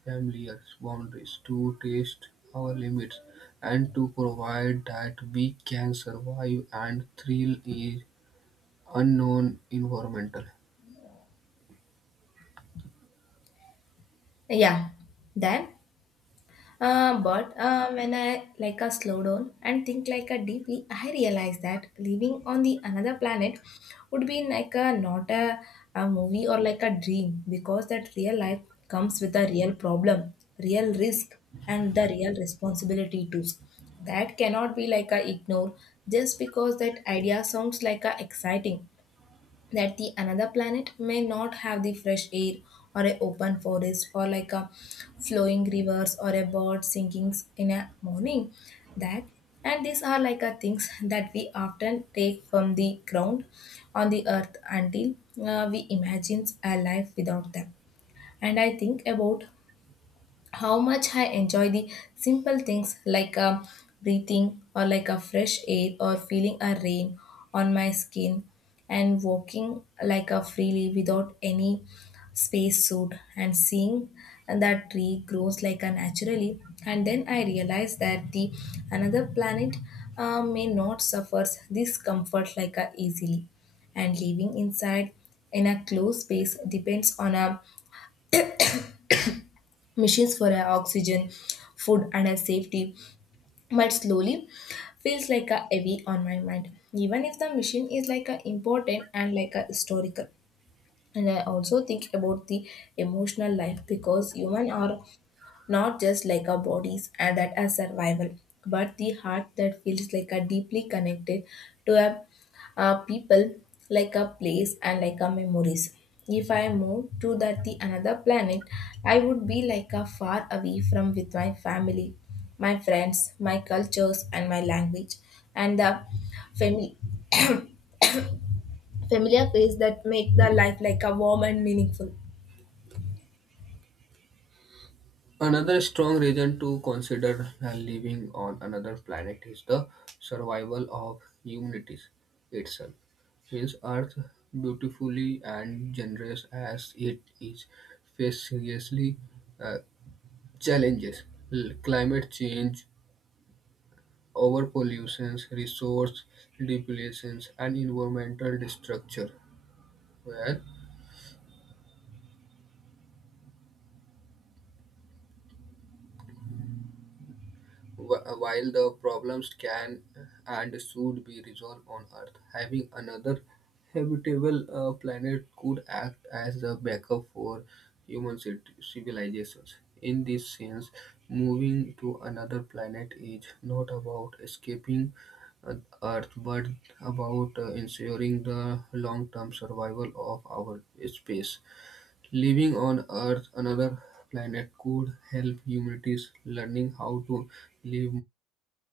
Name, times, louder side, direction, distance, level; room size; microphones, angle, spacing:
voice 1, 0.0-2.1 2.5-8.0 8.9-10.5 13.6-13.7 24.2-24.3 31.5-31.8 33.9-34.1 45.2-45.3 49.0-49.1 105.4-105.6 132.9-133.0 134.7-134.9 135.4-141.2 141.4-142.1 142.5-142.9 143.5-149.3 149.6-149.8 150.6-151.2 151.5-152.8 154.3-159.4 160.2-161.3 162.1-162.2 166.0-167.5 168.0-173.4 173.9-192.1 192.3-198.2, right 6 dB, 30° right, 0.9 m, -31 dB
voice 2, 14.5-14.9 15.4-15.7 16.8-28.6 28.9-30.3 30.6-31.2 31.7-33.5 34.0-35.8 36.1-38.9 39.7-42.6 42.9-49.3 49.6-57.7 58.2-59.5 60.5-68.4 68.9-72.0 72.4-83.5 83.9-85.1 85.5-87.6 87.9-89.4 90.0-93.1 93.7-100.3 101.1-105.1 105.7-108.4 108.6-112.2 112.6-113.6 113.9-115.9 116.3-125.0 125.5-127.7 128.0-128.6 128.9-132.1 133.0-133.1, left 6 dB, 45° left, 0.8 m, -27 dB
4.7 x 2.2 x 3.0 m
supercardioid pair, 110°, 0 cm